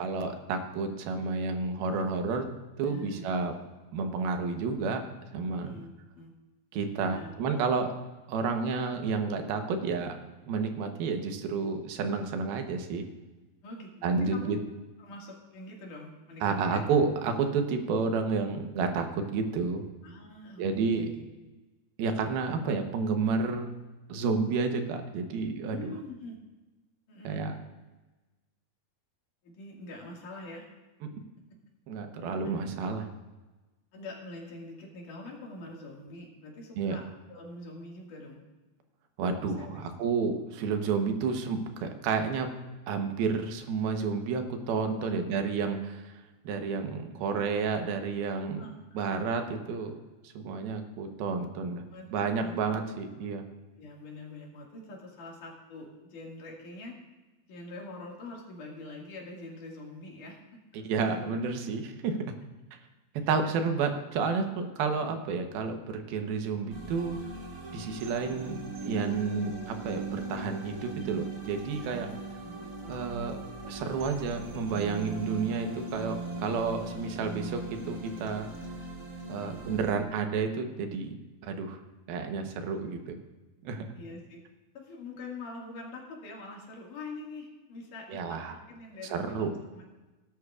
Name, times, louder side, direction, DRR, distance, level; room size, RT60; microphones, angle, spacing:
voice 1, 0.0-2.5 2.8-3.5 3.9-5.0 5.3-5.7 6.7-7.9 8.3-10.1 10.5-13.0 14.0-14.6 16.4-19.8 20.6-21.1 22.0-23.7 24.1-25.9 27.2-27.5 31.9-33.1 36.8-37.0 39.2-42.5 42.9-46.1 46.4-48.6 48.9-49.9 50.2-51.8 52.1-53.4 60.9-62.2 63.3-67.2 67.7-72.1 72.9-73.4 73.6-78.5 79.3-81.2 81.4-81.8 82.1-83.2 83.6-83.8 88.1-88.5 89.1-89.5, right 5 dB, 80° right, 6 dB, 2.9 m, -30 dB
voice 2, 2.8-3.3 5.6-6.3 6.9-7.3 13.6-14.5 15.0-16.9 20.0-20.6 20.9-21.3 25.7-26.4 27.1-27.5 29.4-30.7 32.4-32.5 33.9-37.0 37.3-38.4 39.4-39.9 45.0-45.1 48.6-49.2 51.9-52.6 53.8-57.0 57.5-60.4 60.8-61.4 63.4-63.6 71.8-72.0 72.4-73.0 79.3-79.6 83.9-84.4 84.7-89.8, left 2 dB, 60° left, -1 dB, 3.3 m, -44 dB
sound 1, 66.7-80.0, right 2 dB, 40° right, 1.2 m, -39 dB
18.5 x 11.5 x 2.4 m, 1.1 s
omnidirectional pair, 4.3 m